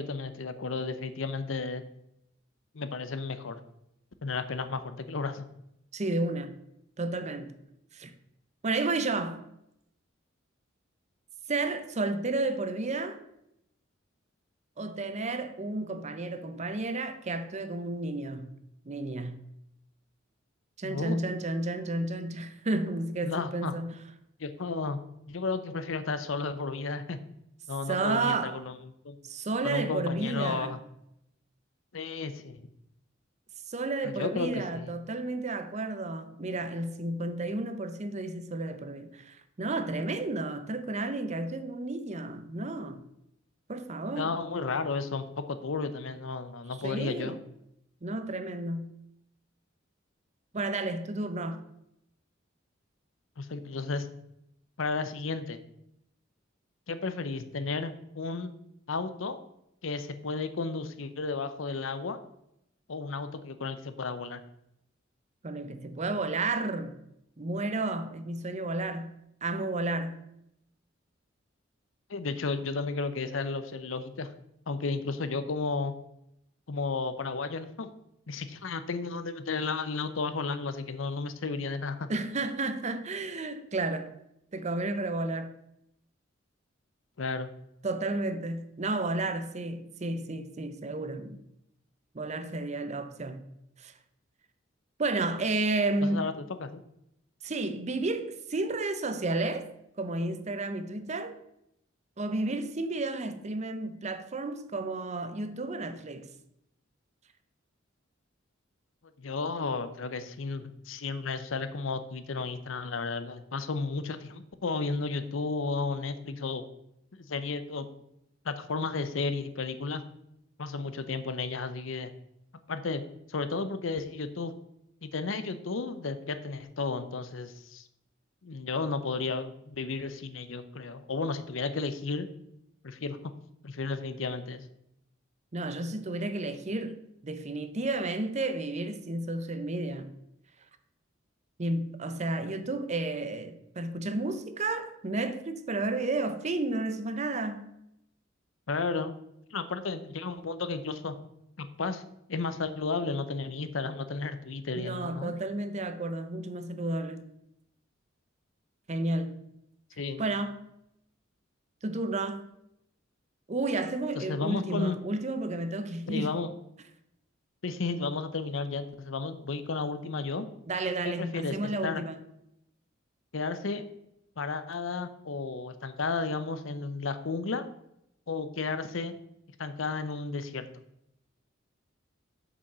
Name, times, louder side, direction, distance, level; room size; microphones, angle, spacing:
voice 1, 0.0-1.8 2.7-3.6 4.2-5.4 20.8-21.2 23.2-23.7 24.4-25.0 25.3-27.2 27.7-28.8 29.0-29.2 29.6-30.8 31.9-32.6 34.0-34.9 44.1-47.4 53.4-54.1 54.8-55.6 56.9-58.5 58.9-59.4 59.8-62.2 62.9-64.4 72.1-74.3 74.7-75.9 76.7-77.9 78.3-82.1 87.2-87.5 96.0-96.3 96.6-96.8 109.2-116.6 117.1-117.9 118.4-120.0 120.6-122.1 122.7-123.0 123.3-124.5 125.0-127.8 128.4-132.3 132.8-133.2 133.6-134.7 148.7-149.1 149.5-151.1 151.6-152.0 152.3-155.3 160.0-160.2 164.2-165.0 166.1-166.5 167.6-170.5 171.0-172.0 173.3-173.8 174.4-177.7 178.3-179.2 179.6-180.7, left 4 dB, 80° left, 0.7 m, -33 dB
voice 2, 5.9-6.6 7.0-7.6 7.9-8.1 8.6-9.5 11.5-13.2 14.8-18.5 18.9-19.4 20.8-24.0 27.9-28.6 29.2-30.8 33.7-43.0 43.7-44.4 46.8-47.4 48.0-49.0 50.5-51.7 65.4-67.0 67.4-70.3 82.1-84.2 84.5-85.6 87.8-91.4 92.1-93.5 93.8-93.9 95.0-96.3 97.4-101.4 102.2-106.3 135.5-140.1 141.6-147.8 154.7-157.3 158.9-159.5 160.2-160.7 161.8-162.5 163.5-166.3 170.7-172.2, right 2 dB, 35° right, 0.7 m, -32 dB
7.0 x 5.3 x 6.1 m
head